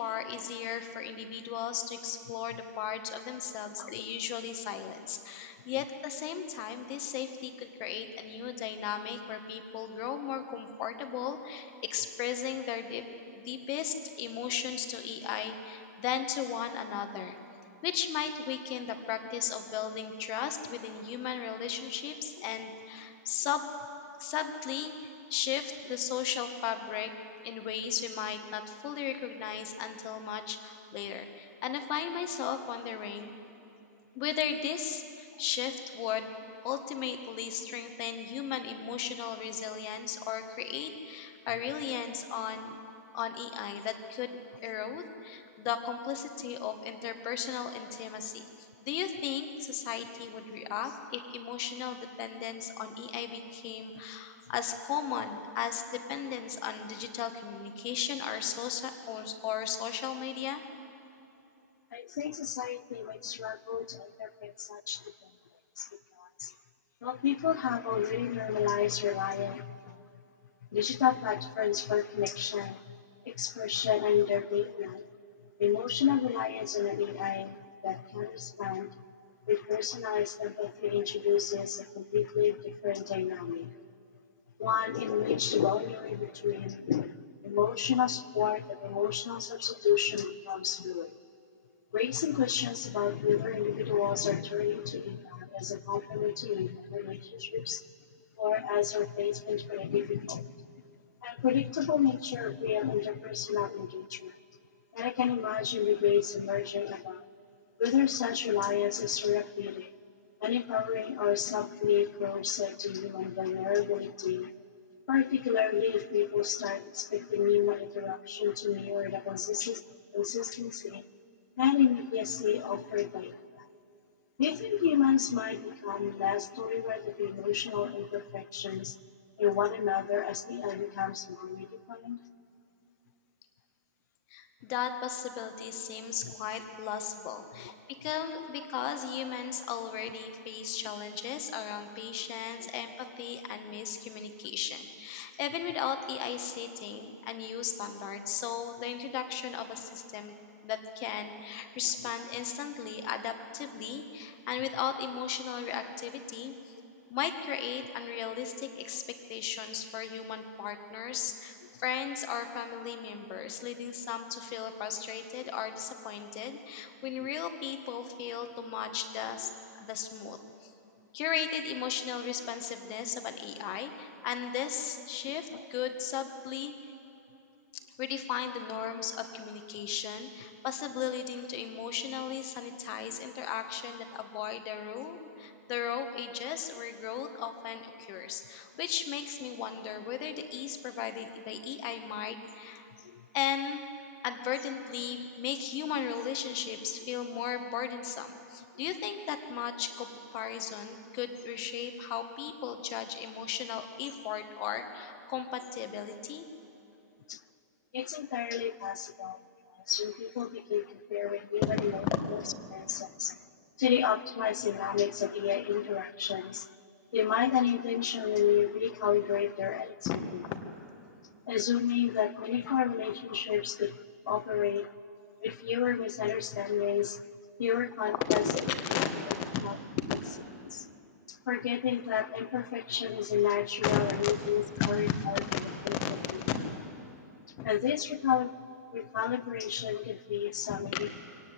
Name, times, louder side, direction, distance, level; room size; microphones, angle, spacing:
voice 1, 0.0-13.0 13.4-17.4 17.8-23.7 24.2-27.1 27.4-33.3 34.2-36.3 36.6-42.8 43.1-44.4 44.6-60.6 134.3-137.7 138.0-150.3 150.6-156.7 157.1-169.5 169.8-170.7 171.1-176.9 177.7-192.9 193.3-193.8 194.2-206.5 212.0-212.2 220.1-220.2 220.4-220.6 228.1-229.1 229.9-230.2 233.8-234.3 234.8-235.6 235.9-236.8 237.6-237.7 240.7-241.1, left 9 dB, 35° left, 1.7 m, -36 dB
voice 2, 61.9-65.1 65.8-65.9 66.2-66.5 67.0-70.0 70.7-73.0 73.2-75.0 75.6-77.6 77.8-78.9 79.5-83.7 84.6-87.2 87.4-91.2 91.9-97.8 98.4-100.7 101.2-104.3 104.9-107.2 107.8-109.9 110.4-114.5 115.1-119.8 120.1-121.0 121.6-123.6 124.4-129.0 129.4-132.2 137.6-137.7 142.6-142.7 167.2-167.3 193.1-193.2 207.3-207.4 207.9-209.4 209.9-212.4 212.7-213.4 213.8-216.7 217.1-220.0 220.3-220.4 221.5-224.0 224.3-224.9 225.4-227.2 227.6-228.4 229.6-229.8 230.6-230.9 231.3-235.4 235.8-236.0 236.3-236.4 237.6-238.5 238.9-241.1, left 10 dB, 80° left, 0.7 m, -30 dB
23.0 x 18.5 x 8.3 m
hypercardioid pair, 145°, 10 cm